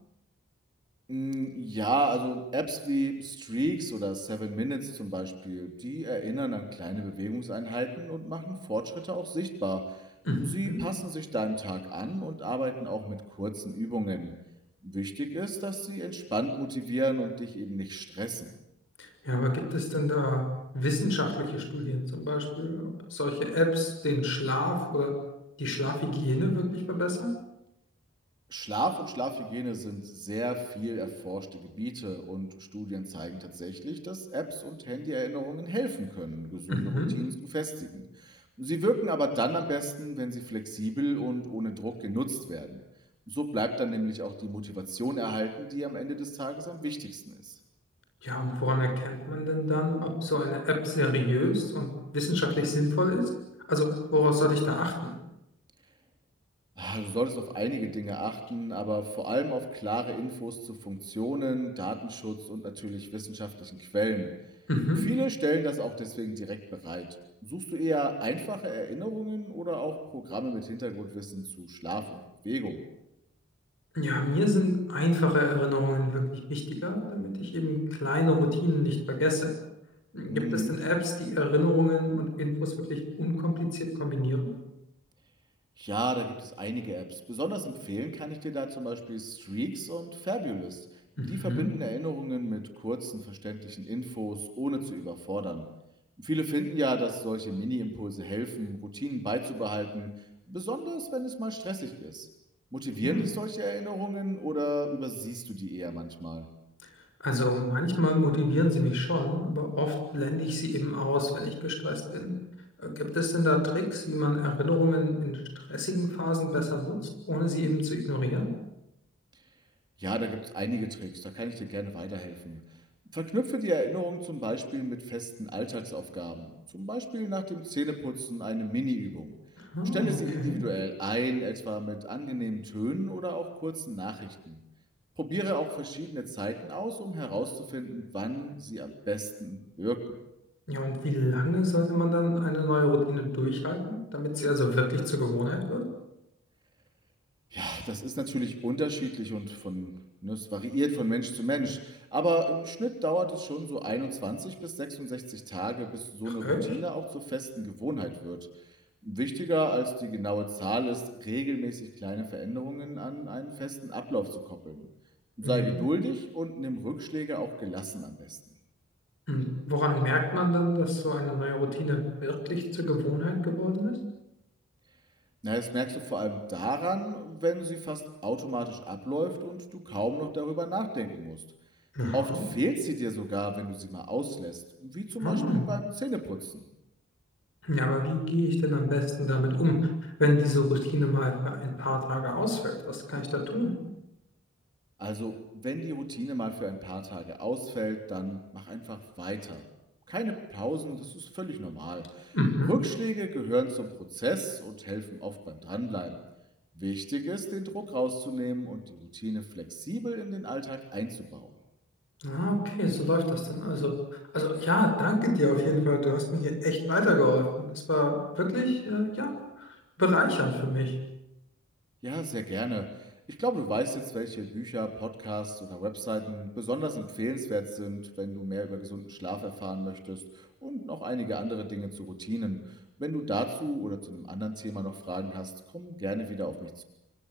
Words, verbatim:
Hm, ja, also Apps wie Streaks oder Seven Minutes zum Beispiel, die erinnern an kleine Bewegungseinheiten und machen Fortschritte auch sichtbar. Mhm, Sie mhm. passen sich deinem Tag an und arbeiten auch mit kurzen Übungen. Wichtig ist, dass sie entspannt motivieren und dich eben nicht stressen. Ja, aber gibt es denn da wissenschaftliche Studien, zum Beispiel, ob solche Apps den Schlaf oder die Schlafhygiene wirklich verbessern? Schlaf und Schlafhygiene sind sehr viel erforschte Gebiete und Studien zeigen tatsächlich, dass Apps und Handyerinnerungen helfen können, gesunde Routinen zu Mhm. festigen. Sie wirken aber dann am besten, wenn sie flexibel und ohne Druck genutzt werden. So bleibt dann nämlich auch die Motivation erhalten, die am Ende des Tages am wichtigsten ist. Ja, und woran erkennt man denn dann, ob so eine App seriös und wissenschaftlich sinnvoll ist? Also, woraus soll ich da achten? Ah, Du solltest auf einige Dinge achten, aber vor allem auf klare Infos zu Funktionen, Datenschutz und natürlich wissenschaftlichen Quellen. Viele Mhm. stellen das auch deswegen direkt bereit. Suchst du eher einfache Erinnerungen oder auch Programme mit Hintergrundwissen zu Schlaf und Bewegung? Ja, mir sind einfache Erinnerungen wirklich wichtiger, damit ich eben kleine Routinen nicht vergesse. Gibt es denn Hm, Apps, die Erinnerungen und Infos wirklich unkompliziert kombinieren? Ja, da gibt es einige Apps. Besonders empfehlen kann ich dir da zum Beispiel Streaks und Fabulous. Die verbinden Mhm. Erinnerungen mit kurzen, verständlichen Infos, ohne zu überfordern. Viele finden ja, dass solche Mini-Impulse helfen, Routinen beizubehalten, besonders wenn es mal stressig ist. Motivieren dich Hm. solche Erinnerungen oder übersiehst du die eher manchmal? Also manchmal motivieren sie mich schon, aber oft blende ich sie eben aus, wenn ich gestresst bin. Äh, Gibt es denn da Tricks, wie man Erinnerungen in stressigen Phasen besser nutzt, ohne sie eben zu ignorieren? Ja, da gibt es einige Tricks, da kann ich dir gerne weiterhelfen. Verknüpfe die Erinnerung zum Beispiel mit festen Alltagsaufgaben, zum Beispiel nach dem Zähneputzen eine Mini-Übung. Stelle Oh, sie okay. individuell ein, etwa mit angenehmen Tönen oder auch kurzen Nachrichten. Probiere auch verschiedene Zeiten aus, um herauszufinden, wann sie am besten wirken. Ja, und wie lange sollte man dann eine neue Routine durchhalten, damit sie also wirklich zur Gewohnheit wird? Ja, das ist natürlich unterschiedlich und von ne, es variiert von Mensch zu Mensch. Aber im Schnitt dauert es schon so einundzwanzig bis sechsundsechzig Tage, bis so eine Ach Routine echt? auch zur festen Gewohnheit wird. Wichtiger als die genaue Zahl ist, regelmäßig kleine Veränderungen an einen festen Ablauf zu koppeln. Sei Mhm. geduldig und nimm Rückschläge auch gelassen am besten. Und woran merkt man dann, dass so eine neue Routine wirklich zur Gewohnheit geworden ist? Na, das merkst du vor allem daran, wenn sie fast automatisch abläuft und du kaum noch darüber nachdenken musst. Oft Aha. fehlt sie dir sogar, wenn du sie mal auslässt, wie zum Beispiel Ah. beim Zähneputzen. Ja, aber wie gehe ich denn am besten damit um, wenn diese Routine mal für ein paar Tage ausfällt? Was kann ich da tun? Also, wenn die Routine mal für ein paar Tage ausfällt, dann mach einfach weiter. Keine Pausen, das ist völlig normal. Mhm. Rückschläge gehören zum Prozess und helfen oft beim Dranbleiben. Wichtig ist, den Druck rauszunehmen und die Routine flexibel in den Alltag einzubauen. Ah, okay, so läuft das dann also. Also ja, danke dir auf jeden Fall. Du hast mir hier echt weitergeholfen. Es war wirklich, äh, ja, bereichernd für mich. Ja, sehr gerne. Ich glaube, du weißt jetzt, welche Bücher, Podcasts oder Webseiten besonders empfehlenswert sind, wenn du mehr über gesunden Schlaf erfahren möchtest und noch einige andere Dinge zu Routinen. Wenn du dazu oder zu einem anderen Thema noch Fragen hast, komm gerne wieder auf mich zu.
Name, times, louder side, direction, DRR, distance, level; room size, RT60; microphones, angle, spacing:
voice 1, 1.1-10.1 10.4-14.3 14.8-18.5 28.5-42.8 43.3-47.5 56.8-64.3 65.0-66.6 66.8-67.1 67.4-72.8 80.3-80.8 85.8-90.8 91.3-95.6 96.2-100.1 100.5-102.3 102.7-106.5 120.0-122.6 123.1-129.3 129.9-134.6 135.2-140.2 147.5-149.9 150.2-158.4 159.0-164.9 165.4-168.4 175.4-181.4 182.1-186.6 195.0-195.3 195.6-199.6 200.1-202.3 202.7-206.2 206.7-211.5 222.0-236.8, right 1 dB, 20° right, 4 dB, 3.3 m, -33 dB
voice 2, 10.3-10.8 19.0-20.4 20.7-25.1 25.6-27.3 36.7-37.1 48.2-53.2 53.7-55.1 64.7-65.0 73.9-76.2 76.5-79.5 80.1-84.5 91.2-91.7 103.0-103.2 107.2-112.3 112.8-115.4 115.7-117.0 117.3-118.5 129.6-130.6 140.7-145.8 156.3-156.8 165.4-165.9 169.3-173.9 181.9-182.4 185.2-185.7 187.6-189.9 190.2-193.7 202.3-202.7 212.2-213.9 214.3-219.3 219.6-221.0, left 1 dB, 70° left, 6 dB, 7.2 m, -27 dB
26.0 x 25.5 x 8.5 m, 0.85 s
head